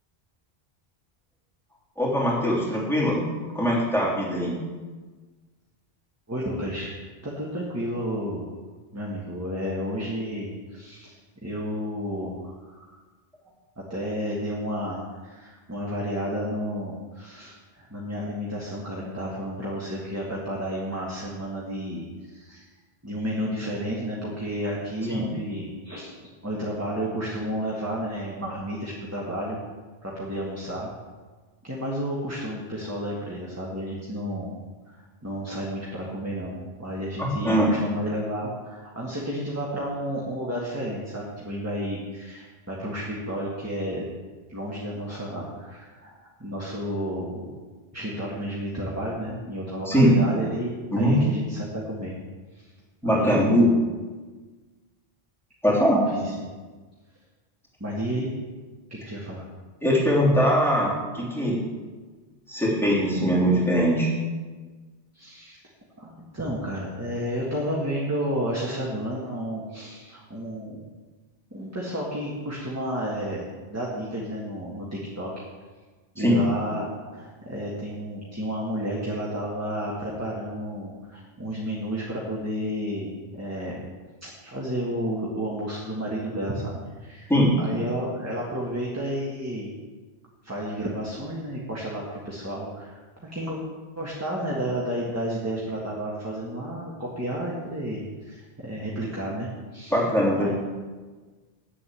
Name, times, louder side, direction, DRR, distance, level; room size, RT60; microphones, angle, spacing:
voice 1, 2.0-3.2 3.5-4.6 25.1-25.3 37.2-37.7 49.9-50.1 50.9-51.2 53.0-53.6 55.6-56.0 59.8-61.6 62.5-64.1 76.2-76.4 87.3-87.5 99.9-100.5, equal, ahead, -6 dB, 3.4 m, -21 dB
voice 2, 6.3-6.9 7.2-8.5 8.9-11.1 11.4-13.0 13.9-22.6 23.0-26.1 26.4-29.6 30.0-30.9 31.6-34.6 34.9-44.1 44.5-47.5 47.9-52.2 52.5-52.7 53.0-53.7 56.1-56.4 57.8-58.3 58.9-59.4 65.1-65.6 66.0-70.8 71.5-75.3 76.1-83.8 84.2-87.3 87.6-89.7 90.4-93.6 93.9-100.0 100.3-100.5, equal, 15° right, -5 dB, 1.7 m, -31 dB
9.6 x 7.6 x 7.6 m, 1.4 s
omnidirectional pair, 1.0 m